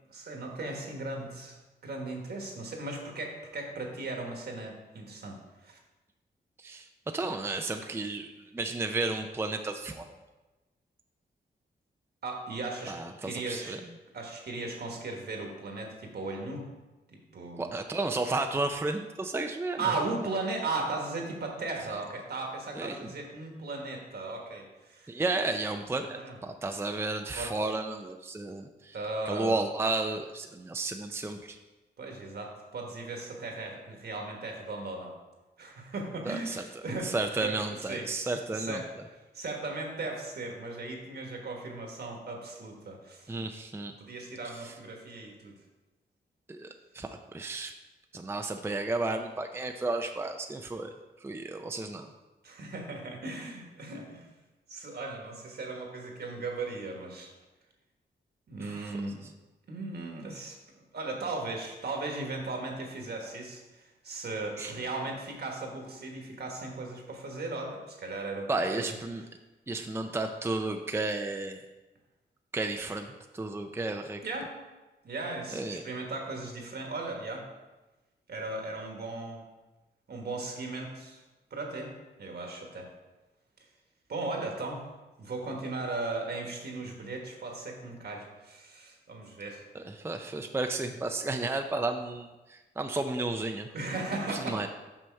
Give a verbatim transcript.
Sei, não tem assim grande, grande interesse, não sei, mas porque, é- porque é que para ti era uma cena interessante? Então, é sempre que imagina ver um planeta de fora. Ah, e achas Pá, que estás a irias, perceber? achas que irias conseguir ver o planeta tipo a olho nu? Tipo. Claro, então, só está à tua frente, consegues ver, não Ah, um é? planeta. Ah, estás a dizer tipo a Terra, ok. Estava a pensar que estavas a Sim. dizer um planeta, ok. E é, e é um planeta. Pá, estás a ver de Pois. fora, não deve ser. Com a lua ao Ah, lado, deve ser a melhor cena de sempre. pois, exato. Podes ir ver se a Terra é- realmente é redonda ou não. Ah, certa- certamente é, Sim, certamente é. cer- certamente deve ser, mas aí tinhas a confirmação absoluta. Uhum. Podias tirar uma fotografia e tudo. Pá, pois andava-se a pé a gabar-me, pá, quem é que foi ao espaço? Quem foi? Fui eu, vocês não. Se- Olha, não sei se era uma coisa que eu me gabaria, mas. Hum, Foda-se. hum, se- olha, talvez, talvez eventualmente eu fizesse isso. Se, se realmente ficasse aborrecido e ficasse sem coisas para fazer, olha, se calhar era o que eu Pá, ia fazia. experim- ia experimentar tudo o que é, que é diferente, tudo o que é de rico. Yeah, yeah, es- É, experimentar coisas diferentes. Olha, yeah, era, era um bom, um bom seguimento para ter, eu acho até. Bom, olha, então, vou continuar a, a investir nos bilhetes, pode ser que me calhe. Vamos ver. é, pá, espero que sim, para se ganhar, pá, dá-me dá-me só um milhãozinho. Não preciso de mais.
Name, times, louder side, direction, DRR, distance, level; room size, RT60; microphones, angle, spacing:
voice 1, 0.1-5.8 12.2-13.0 13.2-13.8 14.1-16.6 17.1-17.7 19.8-25.1 26.1-26.4 27.3-27.7 28.9-29.6 32.0-35.1 35.6-38.9 39.3-43.4 44.0-45.5 52.4-54.3 54.7-57.3 58.5-59.2 59.7-68.9 74.2-74.6 75.0-77.5 78.3-79.4 80.1-81.2 81.5-82.9 84.1-84.8 85.2-89.6 93.7-94.6, right 3 dB, 65° right, 1 dB, 1.5 m, -37 dB
voice 2, 7.1-10.0 12.9-13.8 17.6-19.8 22.8-23.1 25.1-29.0 29.3-31.6 36.2-36.6 37.0-38.8 43.3-43.9 44.6-44.7 46.5-47.7 48.1-50.9 51.2-52.1 58.7-58.9 64.6-64.7 68.5-69.2 69.7-71.6 72.5-74.2 75.5-75.8 89.7-93.7 94.3-94.7, right 2 dB, 15° right, 5 dB, 0.4 m, -33 dB
6.3 x 5.6 x 4.6 m, 1.1 s
cardioid pair, 85°, 18 cm